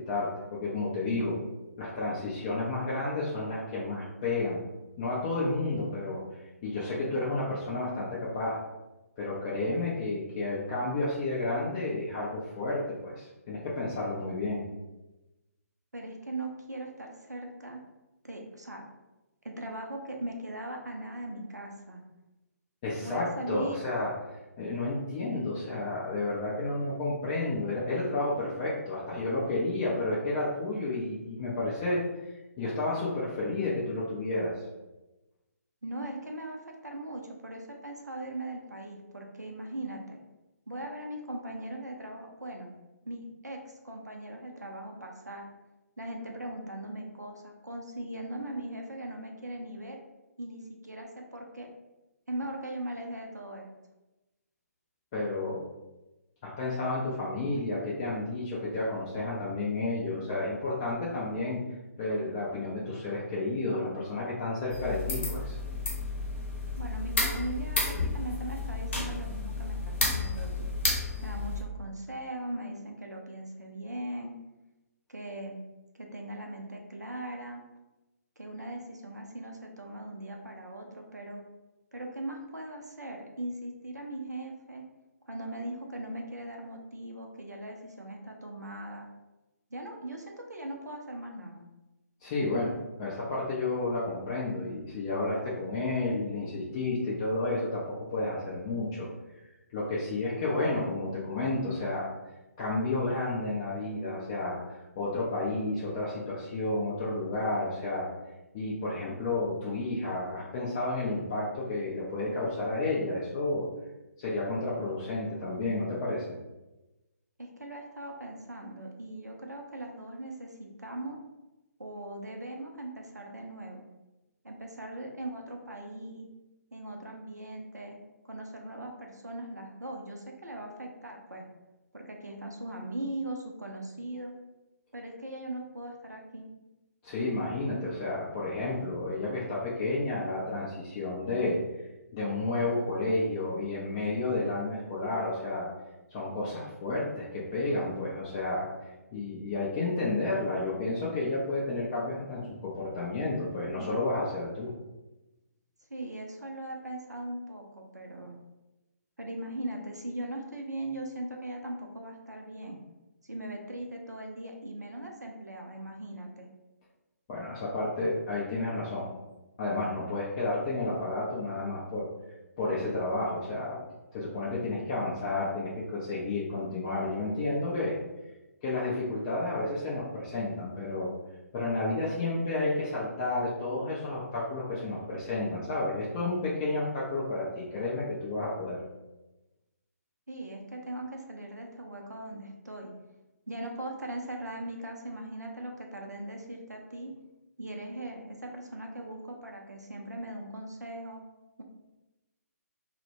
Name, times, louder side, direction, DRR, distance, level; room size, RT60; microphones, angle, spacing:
voice 1, 0.1-1.4 1.8-4.6 5.0-6.2 6.6-8.6 9.2-14.6 22.8-24.1 24.6-32.0 32.6-34.5 55.1-55.6 56.4-61.6 62.0-65.6 92.2-99.1 99.7-102.1 102.6-108.1 108.5-113.7 114.2-116.2 137.0-141.6 142.1-145.7 146.1-148.7 149.1-154.7 167.3-169.1 169.6-172.1 172.6-173.8 174.1-177.9 178.6-181.1 181.5-188.8, left 2 dB, 20° left, -7 dB, 0.4 m, -31 dB
voice 2, 15.9-17.8 18.2-18.9 19.4-22.0 23.0-23.8 35.8-40.2 40.7-42.7 43.0-45.5 46.0-50.0 50.4-51.7 52.3-53.7 66.8-70.7 71.2-74.3 75.1-75.6 76.0-77.6 78.4-81.4 81.9-84.8 85.3-89.1 89.7-91.7 117.4-121.2 121.8-123.8 124.4-126.3 126.7-128.0 128.3-131.4 131.9-134.3 134.9-136.5 155.9-158.4 159.2-162.8 163.3-166.5 190.3-192.9 193.5-197.1 197.6-201.2 201.6-201.7, right 1 dB, 85° right, 1 dB, 0.5 m, -39 dB
sound 1, 64.7-71.6, left 3 dB, 45° left, 0.7 m, -32 dB
2.1 x 2.0 x 2.9 m, 1.0 s
figure-of-eight pair, 140°, 9 cm